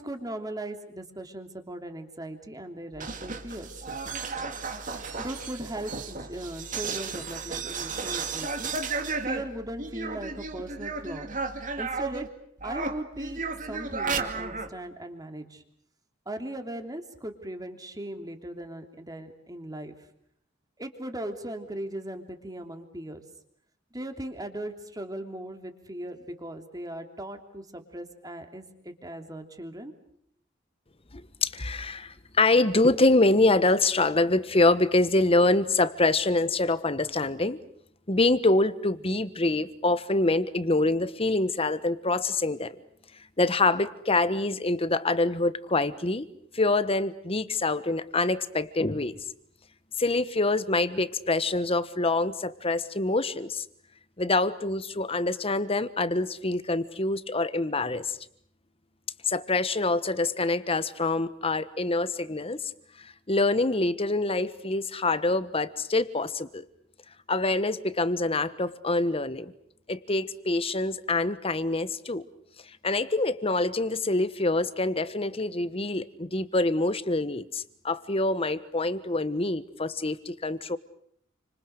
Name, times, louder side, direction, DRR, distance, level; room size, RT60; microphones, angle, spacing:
voice 1, 0.0-3.7 4.8-8.7 9.2-11.3 11.8-12.3 12.6-15.6 16.2-20.0 20.8-23.2 23.9-29.9, right 1 dB, 20° right, 5 dB, 3.1 m, -38 dB
sound 1, 2.9-12.3 12.6-14.7, right 4 dB, 45° right, 2.4 m, -34 dB
voice 2, 31.1-37.6 38.1-42.8 43.4-46.3 46.5-49.2 50.0-53.6 54.2-58.2 59.2-62.6 63.0-66.6 67.3-69.5 69.9-72.2 72.8-80.8, left 2 dB, 30° left, 14 dB, 1.3 m, -25 dB
29.5 x 26.5 x 6.7 m, 0.68 s
head